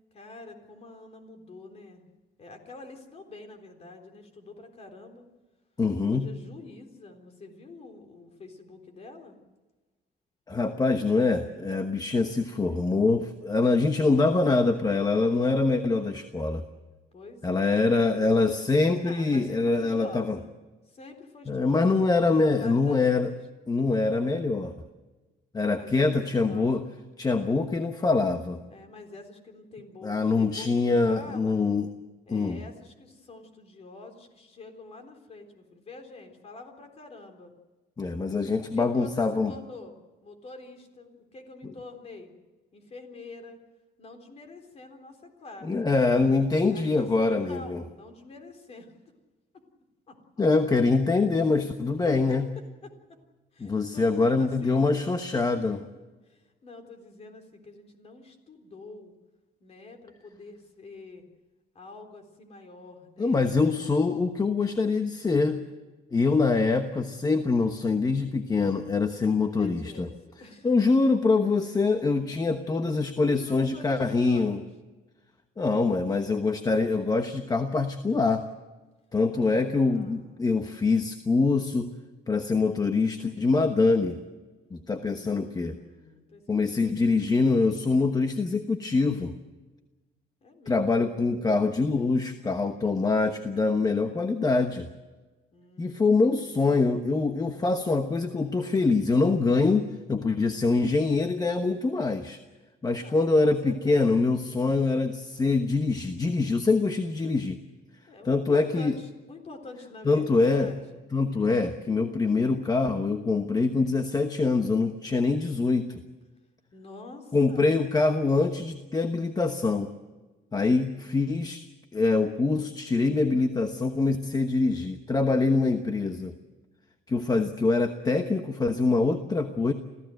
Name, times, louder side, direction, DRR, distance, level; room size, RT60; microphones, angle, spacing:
voice 1, 0.1-2.0 2.4-5.2 6.0-9.4 17.1-18.6 19.0-20.5 20.9-23.3 25.7-26.7 28.7-31.6 32.3-37.5 38.7-39.9 40.2-42.4 42.7-43.6 44.0-46.2 46.7-48.9 50.1-50.2 52.0-52.9 53.5-55.4 56.3-59.1 59.6-61.3 61.7-63.4 69.2-70.1 70.4-70.7 73.2-74.7 79.3-80.5 84.9-86.9 90.4-90.9 95.5-96.5 103.0-104.3 108.1-111.5 116.7-117.8, left 3 dB, 40° left, 5 dB, 3.8 m, -47 dB
voice 2, 5.8-6.3 10.5-16.6 17.4-20.4 21.5-23.3 23.7-24.7 25.5-26.8 27.2-28.6 30.0-31.9 32.3-32.6 38.0-39.5 45.6-47.8 50.4-52.5 53.6-55.8 63.2-65.6 66.1-70.1 70.6-74.6 75.6-78.4 79.1-81.9 82.3-84.2 84.7-85.7 86.5-89.3 90.7-94.9 95.8-102.4 102.8-107.6 108.2-109.0 110.0-110.7 111.1-116.0 117.3-119.9 120.5-121.7 121.9-126.3 127.1-129.7, left 3 dB, 20° left, 7 dB, 1.1 m, -24 dB
26.5 x 15.5 x 7.9 m, 1.2 s
cardioid pair, 110°, 17 cm